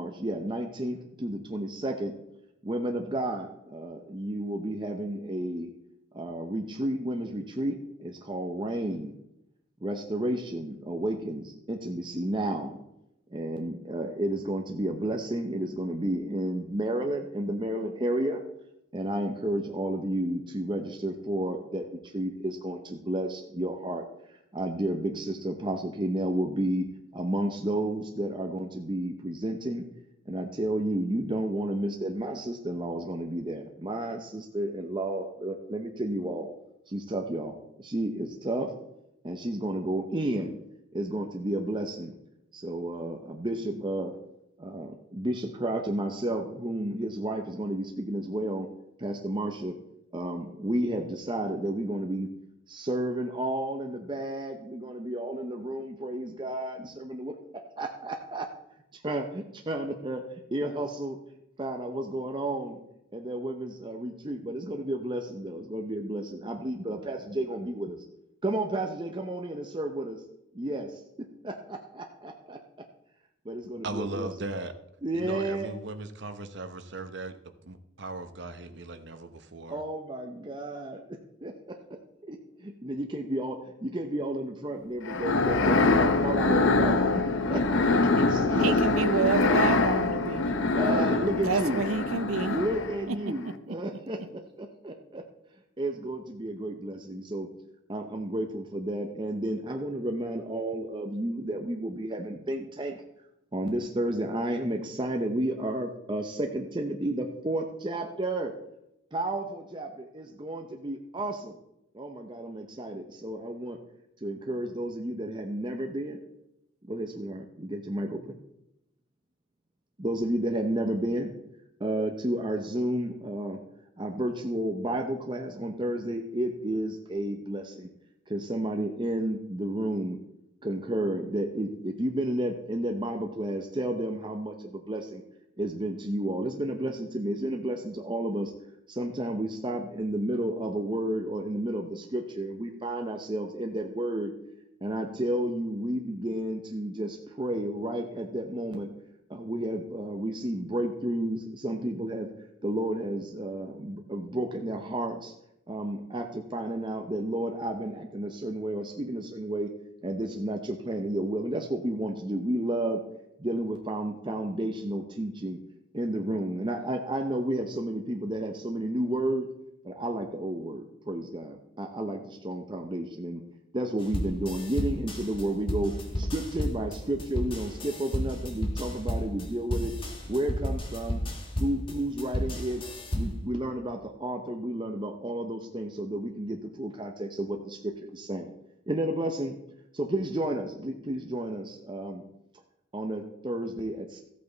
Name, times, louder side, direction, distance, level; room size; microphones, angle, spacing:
voice 1, 0.0-2.1 2.6-5.7 6.1-9.1 9.8-12.8 13.3-18.4 18.9-24.0 24.5-29.8 30.3-36.5 36.9-38.7 39.2-40.6 40.9-42.1 42.5-44.1 44.6-48.7 49.0-49.8 50.1-52.3 52.7-57.4 57.8-58.5 58.9-60.2 60.5-61.2 61.6-62.8 63.1-68.0 68.4-70.2 70.5-72.6 73.4-74.5 75.0-75.7 79.7-81.8 82.2-87.0 87.5-88.8 90.8-91.8 92.5-95.2 95.8-97.5 97.9-103.0 103.5-108.5 109.1-111.6 111.9-113.8 114.2-116.2 116.9-118.4 120.0-121.3 121.8-123.6 124.0-127.9 128.3-130.2 130.6-135.2 135.6-138.5 138.9-144.3 144.8-148.9 149.3-152.3 152.6-155.3 155.7-159.7 160.0-163.0 163.4-165.6 165.9-169.5 169.8-173.4 173.7-179.9 180.3-181.2 181.6-182.8 183.1-188.5 188.9-189.6 189.9-192.2 192.9-194.2, right 1 dB, 20° right, 0.7 m, -32 dB
voice 2, 73.8-74.7 75.1-77.3 77.6-79.8, right 2 dB, 55° right, 0.8 m, -38 dB
sound 1, 85.0-93.1, left 3 dB, 65° left, 0.8 m, -24 dB
voice 3, 88.6-90.4 91.4-92.6 93.1-93.2 93.4-93.8 94.2-94.3, right 4 dB, 90° right, 0.7 m, -29 dB
sound 2, 174.0-183.5, equal, 25° left, 1.4 m, -32 dB
14.0 x 8.4 x 4.0 m
head